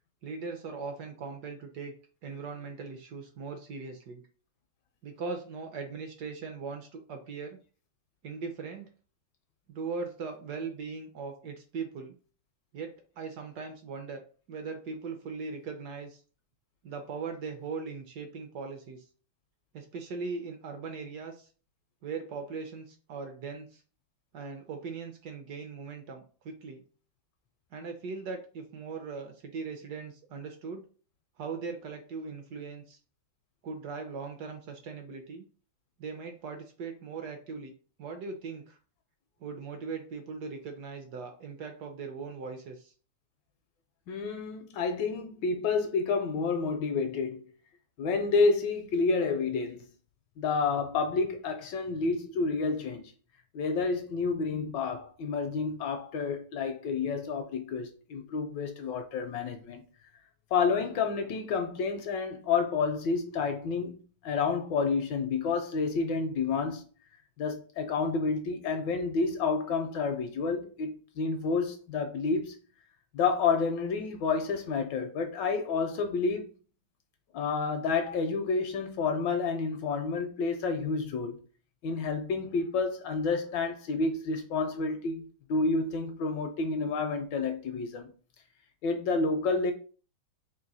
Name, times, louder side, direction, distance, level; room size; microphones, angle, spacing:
voice 1, 0.2-1.9 2.2-4.2 5.0-7.6 8.2-8.9 9.7-12.1 12.7-16.2 16.8-19.1 19.7-21.5 22.0-23.8 24.3-26.8 27.7-30.9 31.4-33.0 33.6-35.5 36.0-38.8 39.4-42.9, right 4 dB, 70° right, 1.1 m, -39 dB
voice 2, 44.1-47.4 48.0-49.9 50.4-53.1 53.5-59.8 60.5-64.0 64.2-66.8 67.4-72.5 73.1-76.5 77.3-81.4 81.8-88.1 88.8-89.7, left 4 dB, 75° left, 1.2 m, -29 dB
3.8 x 2.6 x 4.1 m
omnidirectional pair, 2.1 m